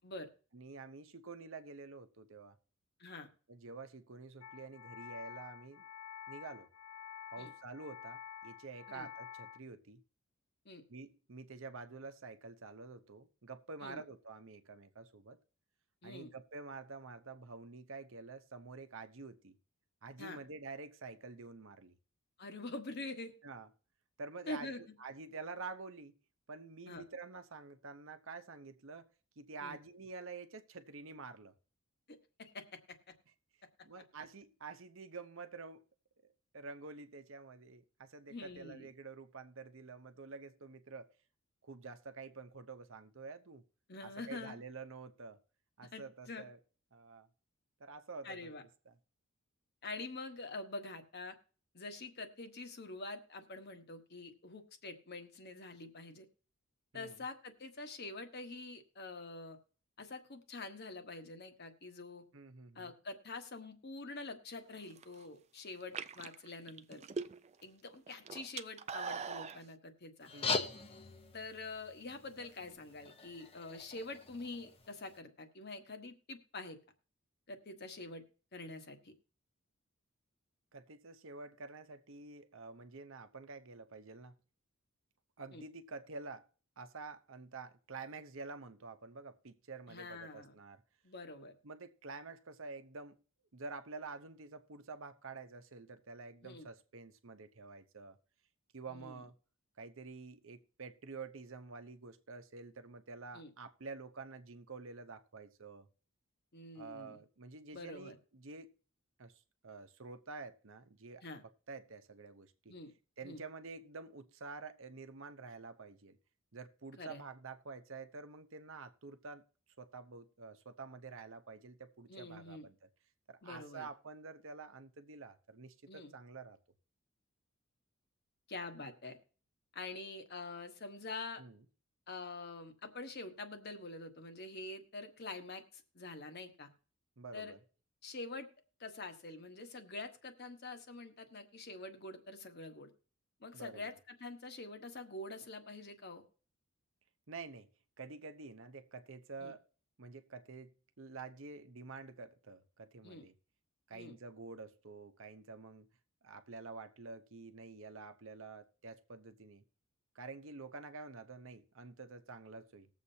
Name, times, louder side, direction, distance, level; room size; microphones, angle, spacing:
voice 1, 0.5-2.6 3.5-5.9 6.3-6.7 7.3-10.0 10.9-15.4 16.0-19.5 20.0-22.0 23.4-23.7 24.2-26.2 26.5-29.1 29.4-31.5 33.8-35.8 36.2-41.1 41.6-43.6 44.0-45.4 45.8-46.6 46.9-47.3 47.8-48.5 48.9-49.0 56.9-57.2 62.3-62.9 70.3-70.7 80.7-84.3 85.4-86.5 86.8-90.8 91.6-93.2 93.5-98.2 98.7-99.3 99.8-105.9 106.7-108.7 109.2-112.8 113.2-116.2 116.5-119.4 119.8-122.9 123.3-126.6 131.4-131.6 137.2-137.6 143.5-143.9 147.3-147.7 148.0-149.7 150.0-150.7 151.0-153.3 153.9-155.9 156.2-159.6 160.1-162.9, right 4 dB, 65° right, 0.9 m, -49 dB
sound 1, 4.4-9.6, left 9 dB, 80° left, 0.6 m, -49 dB
voice 2, 22.4-23.3 24.5-24.8 26.9-27.0 29.6-29.8 32.1-32.8 38.3-38.9 43.9-44.6 45.9-46.4 48.2-48.6 49.8-51.3 51.7-56.3 56.9-59.6 60.0-62.2 62.7-67.0 67.6-70.3 71.3-76.8 77.5-78.2 78.5-79.1 85.5-85.6 89.9-90.6 91.0-91.5 96.4-96.7 98.9-99.2 103.3-103.5 106.5-107.2 107.7-108.2 111.2-111.4 112.7-112.9 113.2-113.4 117.0-117.2 122.1-122.6 123.4-123.9 125.9-126.1 128.5-129.2 129.7-131.4 132.1-136.7 137.3-137.5 138.0-138.5 138.8-142.9 143.4-146.2 149.4-149.5 153.0-153.2 153.9-154.1, left 3 dB, 50° left, 1.4 m, -46 dB
sound 2, 64.8-65.2 65.8-67.6 67.9-69.6, right 5 dB, 30° right, 0.4 m, -42 dB
sound 3, 70.2-75.2, left 4 dB, 25° left, 0.8 m, -42 dB
19.5 x 7.4 x 2.8 m
head